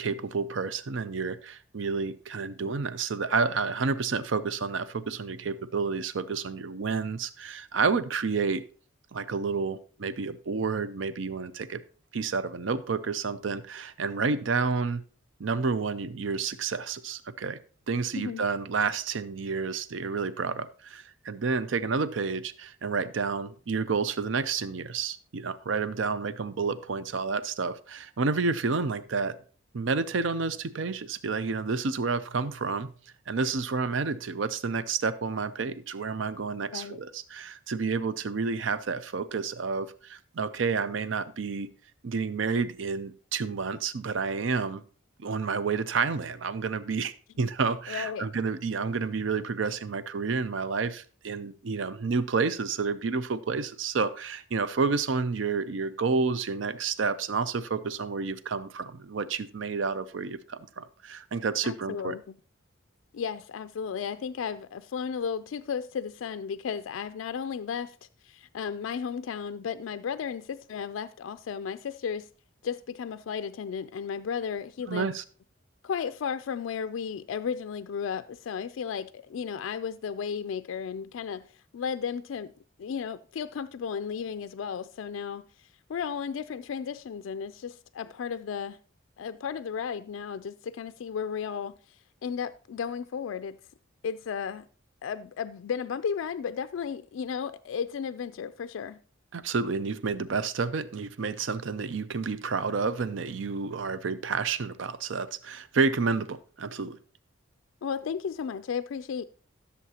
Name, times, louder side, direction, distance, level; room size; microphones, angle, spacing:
voice 1, 0.0-8.6 9.1-11.8 12.1-15.0 15.4-17.6 17.9-29.4 29.7-32.9 33.3-41.7 42.0-44.8 45.2-62.2 74.9-75.2 99.3-107.0, right 4 dB, 65° right, 0.5 m, -30 dB
voice 2, 47.9-48.3 61.6-62.4 63.1-68.0 68.2-72.3 72.6-75.1 75.8-81.5 81.7-82.5 82.8-88.8 89.2-93.6 94.0-94.7 95.0-99.0 107.8-109.2, left 7 dB, 70° left, 0.3 m, -34 dB
15.5 x 7.0 x 2.9 m
head